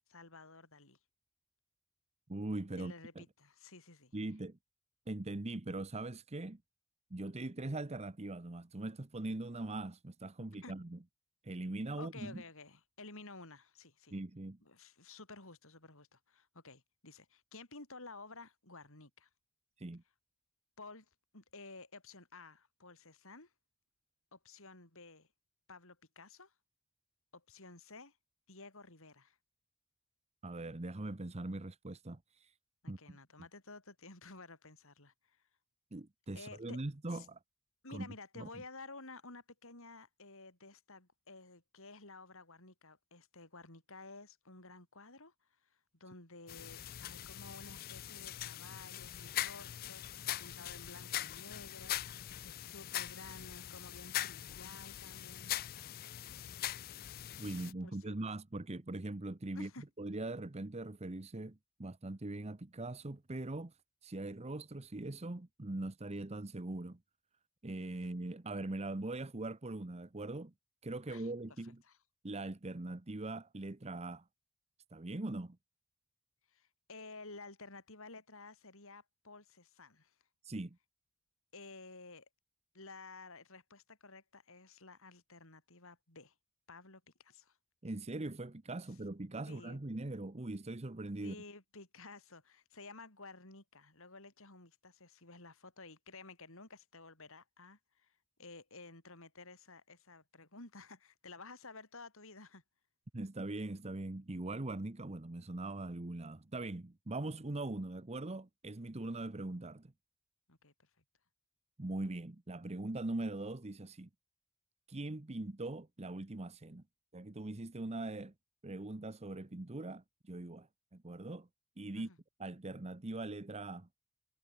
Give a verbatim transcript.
Salvador Dalí. Uy, Que pero le repita. Sí, sí, sí. sí, te entendí, pero ¿sabes qué? Yo te di tres alternativas nomás. Tú me estás poniendo una más, me estás complicando. Elimina Ok, ok, una. ok. Elimino una. Sí, sí. Sí, sí. F- Súper justo, súper justo. Ok, dice, ¿quién pintó la obra Guernica? Sí. Paul, eh, opción A, Paul Cézanne. Opción B, Pablo Picasso. Opción C, Diego Rivera. A ver, déjame pensar mi respuesta. Mm, Ok, no, tómate todo tu tiempo para pensarla. Te soy Eh, te- honesto. s- Mira, con- mira, te voy a dar una, una pequeña eh, de esta, eh, que es la obra Guernica. Este, Guernica es un gran cuadro donde hay como una especie de caballos y rostros pintado en blanco y negro. Es súper grande, como bien trivial también. Uy, me Por confundes si- más porque, por ejemplo, Trivial podría de repente referirse bastante bien a Picasso, pero si hay rostros y eso, no estaría tan seguro. Eh, a ver, me la voy a jugar por una, ¿de acuerdo? Creo que voy a elegir Perfecto. la alternativa letra A. ¿Está bien o no? Eh, la alternativa letra A sería Paul Cézanne. Sí. Eh, la respuesta correcta es la alternativa B, Pablo Picasso. En serio, fue Picasso, pero Picasso Sí, blanco y negro. Uy, estoy sorprendido. sí, Picasso. Se llama Guernica. Luego le echas un vistazo y así ves la foto y créeme que nunca se te volverá a eh, entrometer esa, esa pregunta. Te la vas a saber toda tu vida. Está bien, está bien. Igual Guarnica, bueno, me sonaba de algún lado. Está bien, vamos uno a uno, ¿de acuerdo? Es mi turno de preguntarte. Ok, perfecto. Muy bien. La pregunta número dos dice así. ¿Quién pintó la última cena? Ya que tú me hiciste una de preguntas sobre pintura, yo igual, ¿de acuerdo? Y Ujú. dice, alternativa letra A,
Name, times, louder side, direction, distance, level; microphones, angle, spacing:
voice 1, 0.1-1.0 2.8-4.1 10.6-10.7 12.0-14.2 14.6-19.3 20.8-23.5 24.3-25.3 25.7-26.5 27.3-28.2 28.5-29.4 32.8-35.4 36.3-36.8 37.1-37.3 37.8-45.3 45.6-55.6 57.4-58.2 59.5-59.8 71.1-71.3 71.6-72.0 76.5-80.2 81.5-82.3 82.7-86.3 86.7-87.6 89.5-89.8 91.2-102.6 110.5-110.7 121.9-122.2, left 3 dB, 65° left, 5.5 m, -53 dB
voice 2, 2.3-3.2 4.1-4.6 5.1-6.6 7.1-11.0 11.4-12.4 14.1-14.6 19.8-20.0 30.4-32.5 32.9-33.2 35.9-37.4 37.9-38.1 38.4-38.5 57.4-59.7 60.0-67.0 67.6-70.5 70.8-71.8 72.2-74.2 74.9-75.6 80.4-80.8 87.8-91.3 103.1-109.9 111.8-114.1 114.9-116.8 117.1-118.3 118.6-121.5 121.8-122.1 122.4-123.9, right 2 dB, 30° right, 0.9 m, -41 dB
sound 1, 46.5-57.7, left 12 dB, 40° left, 0.4 m, -42 dB
head